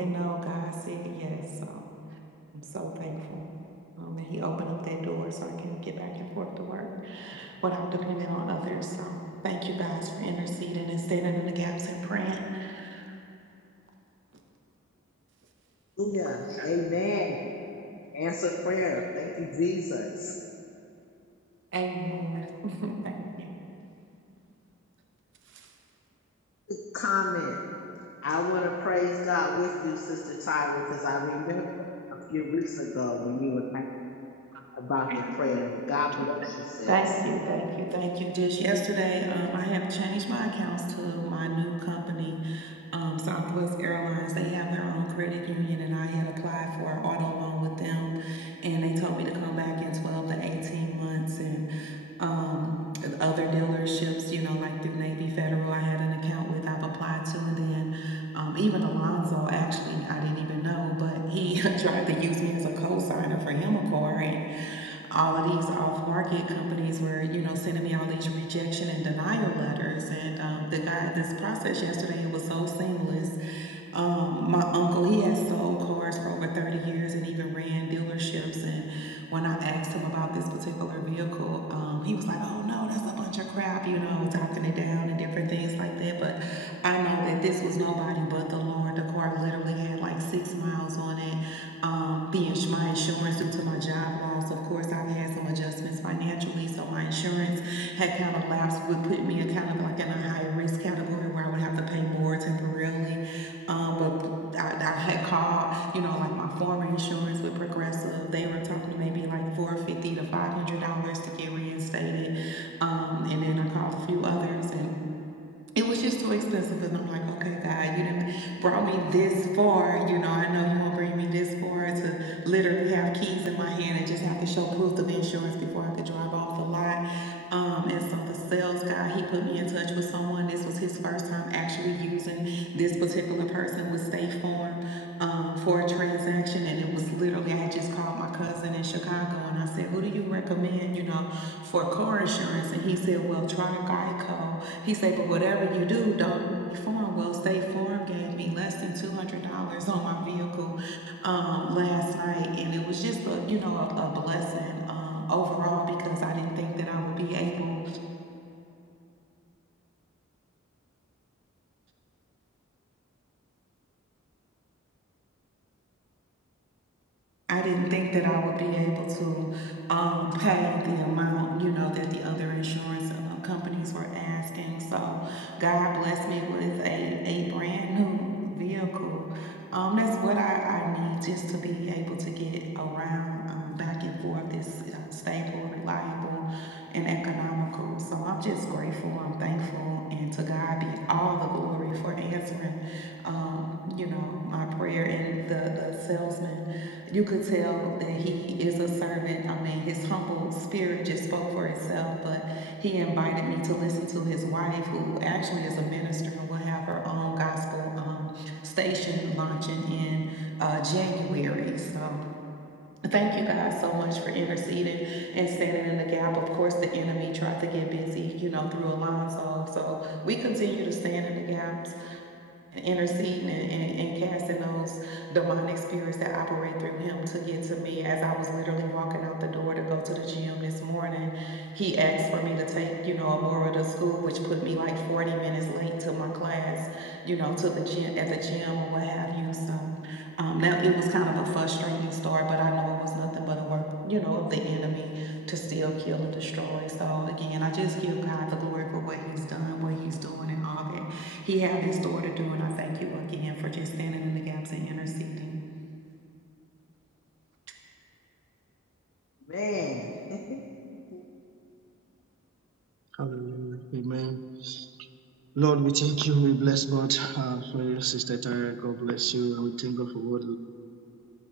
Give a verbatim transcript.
And no, God said yes. So I'm so thankful um, that He opened up that door so I can get back and forth to work without depending on others. So thank you guys for interceding and standing in the gaps and praying. Hallelujah. Amen. Answer prayer. Thank you, Jesus. Amen. Thank you. Comment. I want to praise God with you, Sister Tyra, because I remember a few weeks ago when you were talking about the prayer. God bless you, sis. Thank you, thank you, thank you. Just yesterday, um, I have changed my accounts to my new company, um, Southwest Airlines. They have their own credit union, and I had applied for an auto loan with them, and they told me to come back in twelve to eighteen months, and um, other dealerships, you know, like the Navy Federal, I had an account with, I've applied to, and then um, even Alonzo, actually, I didn't even know, but he tried to use me as a co-signer for Hemicor, and all of these off-market companies were, you know, sending me all these rejection and denial letters, and um, the guy, this process yesterday, it was so seamless. Um, my uncle, he has sold cars for over thirty years and even ran dealerships, and when I asked him about this particular vehicle, um, he was like, oh no, that's a bunch of crap, you know, talking it down and different things like that. But I know that this was nobody but the Lord. The car literally had like six miles on it. Um, the ins my insurance due to my job loss, of course, I've had some adjustments financially, so my insurance had kind of lapsed, would put me in kind of like in a high risk category where I would have to pay more temporarily. Um, but I, I had called, you know, like my former insurance with Progressive. They were talking maybe like four hundred fifty to five hundred dollars to get reinstated. Um, and then I called a few others, and it was just too expensive. And I'm like, okay, God, you done brought me this far. You know, I know you won't bring me this far to literally have keys in my hand and just have to show proof of insurance before I could drive off the lot. Um, and so the sales guy, he put me in touch with someone. This was his first time actually using this particular person with State Farm um, for a transaction. And it was literally, I had just called my cousin in Chicago, and I said, who do you recommend, you know, for car insurance? And he said, well, try Geico. He said, but whatever you do, don't farm. Well, State Farm gave me less than two hundred dollars on my vehicle um, last night. And it was just, a, you know, a, a blessing um, overall, because I didn't think that I would be able I didn't think that I would be able to um, pay the amount, you know, that the other insurance uh, companies were asking. So God blessed me with a, a brand new vehicle. Um, that's what I, I need, just to be able to get around um, back and forth. This uh, stable, reliable, and economical. So I'm just grateful. I'm thankful, and to God be all the glory for answering, um, you know, my prayer. And the, the salesman, you could tell that he is a servant. I mean, his humble spirit just spoke for itself. But he invited me to listen to his wife, who actually is a minister and will have her own gospel um, station launching in uh, January. So thank you guys so much for interceding and standing in the gap. Of course, the enemy tried to get busy, you know, through Alonzo. So we continue to stand in the gaps, interceding and, and, and casting those demonic spirits that operate through him to get to me. As I was literally walking out the door to go to the gym this morning, he asked for me to take, you know, Amora to school, which put me like forty minutes late to my class, you know, to the gym, at the gym or what have you. So um, now it was kind of a frustrating start, but I know it was nothing but a work, you know, of the enemy to steal, kill, and destroy. So again, I just give God the glory for what he's done, what he's doing, and all that he had in store to do. And I thank you again for just standing in the gaps and interceding. Man. Hallelujah. Amen. Lord, we thank you. We bless God uh, for your sister Tyra. God bless you. And we thank God for what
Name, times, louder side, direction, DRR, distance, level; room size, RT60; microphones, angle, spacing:
voice 1, 0.0-1.9 2.5-3.5 4.0-9.2 9.4-13.1 16.6-16.7 21.7-23.5 25.5-25.7 35.1-35.4 36.8-115.0 115.8-146.4 146.7-158.0 167.5-212.3 213.0-222.2 222.7-255.6, right 2 dB, 60° right, 3 dB, 0.8 m, -29 dB
voice 2, 16.0-17.5 18.1-20.4 26.7-27.6 28.2-31.7 32.3-33.9 34.7-37.0 259.5-260.6 261.1-261.2, left 3 dB, 60° left, 2 dB, 0.5 m, -29 dB
voice 3, 263.2-264.9 265.6-270.6, right 7 dB, 85° right, 13 dB, 0.3 m, -27 dB
14.0 x 7.5 x 2.9 m, 2.7 s
head